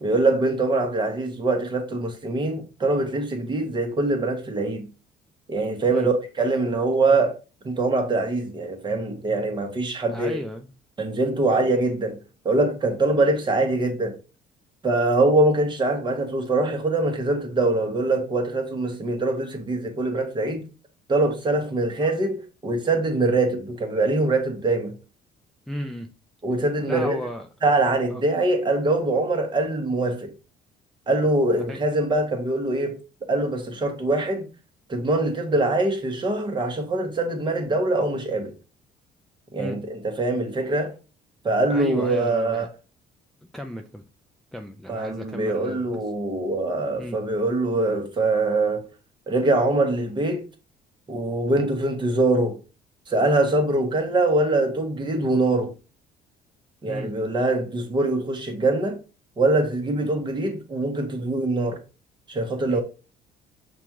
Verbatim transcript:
بيقول لك بنت عمر عبد العزيز وقت خلافة المسلمين طلبت لبس جديد زي كل البنات في العيد. يعني فاهم اللي هو مم. بيتكلم ان هو بنت عمر عبد العزيز، يعني فاهم يعني ما فيش حد. ايوه. منزلته عالية جدا، يقول لك كان طالبة لبس عادي جدا. فهو ما كانش عارف معاها فلوس فراح ياخدها من خزانة الدولة. بيقول لك وقت خلافة المسلمين طلب لبس جديد زي كل البنات في العيد. طلب سلف من الخازن ويتسدد من الراتب، كان بيبقى ليهم راتب دايما، امم. ويتسدد من لا الراتب. هو. سأل عن آه، الداعي، قال جاوب عمر، قال موافق. قال له أي- الخازن بقى كان بيقول له ايه، قال له بس بشرط واحد، تضمن لي تفضل عايش للشهر عشان خاطر تسدد مال الدولة او مش قابل. يعني انت مم. انت فاهم الفكرة. فقال ايوه له ايوه ايوه. آه، كمل كمل. كمل، انا عايز اكمل فبيقول له القصه. آه، امم. فبيقول له فرجع عمر للبيت وبنته في انتظاره. سألها صبر وكلا ولا توب جديد وناره. يعني امم. بيقول لها تصبري وتخش الجنة، ولا تجيبي توب جديد وممكن تدوقي النار عشان خاطر لو.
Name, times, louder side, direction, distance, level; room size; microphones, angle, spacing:
voice 1, 0.0-4.9 5.5-7.3 7.6-10.4 11.0-12.2 12.4-14.2 14.8-20.6 21.1-24.9 26.4-27.2 27.6-30.3 31.1-33.0 33.3-34.5 34.9-38.5 39.5-40.9 41.4-42.7 44.9-48.8 49.3-50.4 51.1-52.6 53.1-55.7 56.8-59.0 59.4-61.8 62.3-62.8, right 2 dB, 25° right, 1.0 m, -23 dB
voice 2, 10.1-10.7 25.7-26.1 26.9-27.5 28.1-28.2 31.7-31.8 39.6-39.8 41.7-42.7 43.5-44.0 44.5-45.9 47.0-47.2 56.8-57.2 62.7-62.8, left 1 dB, ahead, 0.4 m, -34 dB
5.9 x 2.3 x 2.9 m
cardioid pair, 110°, 17 cm